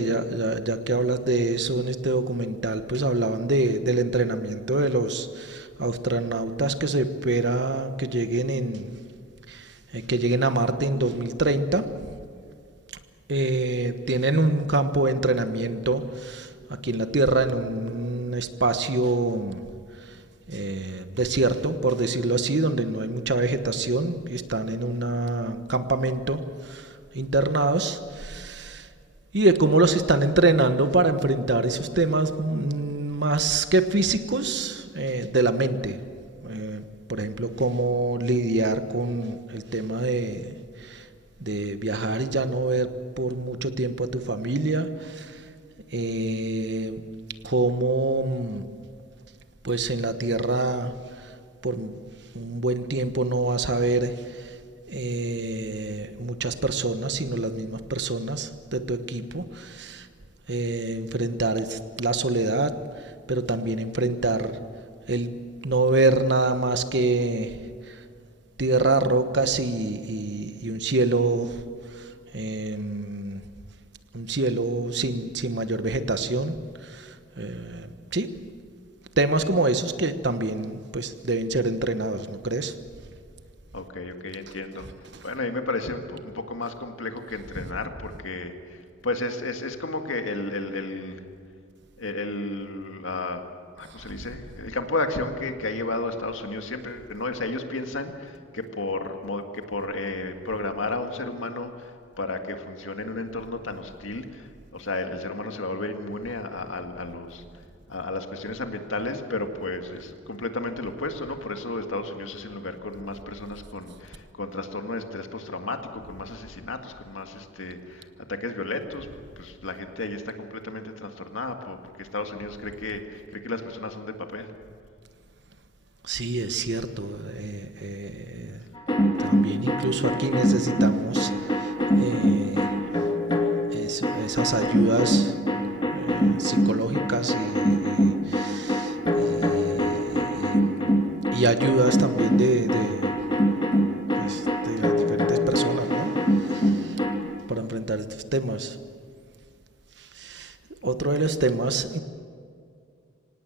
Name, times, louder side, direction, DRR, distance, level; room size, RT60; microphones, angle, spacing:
voice 1, 0.0-9.0 9.5-12.2 13.3-19.6 20.0-20.2 20.5-28.9 29.3-36.0 36.4-41.1 41.4-45.4 45.9-47.0 47.4-48.6 49.6-51.3 51.6-52.0 52.3-54.6 54.9-60.1 60.5-64.6 65.1-67.6 67.9-68.0 68.6-71.6 71.9-73.4 74.1-78.4 79.2-82.7 85.1-85.2 93.8-94.1 126.0-128.6 129.2-132.7 133.7-135.3 135.9-140.8 141.3-143.2 144.2-147.0 147.5-148.8 150.0-150.6 150.8-152.0, right 2 dB, 60° right, 10 dB, 1.2 m, -26 dB
voice 2, 83.7-84.9 85.2-91.2 92.0-93.4 93.8-101.9 102.2-107.4 107.9-124.5, left 2 dB, 85° left, 6 dB, 2.0 m, -33 dB
sound 1, 128.8-133.7 134.0-147.1, equal, 25° left, 2.4 m, -23 dB
25.0 x 18.5 x 7.6 m, 2.2 s
head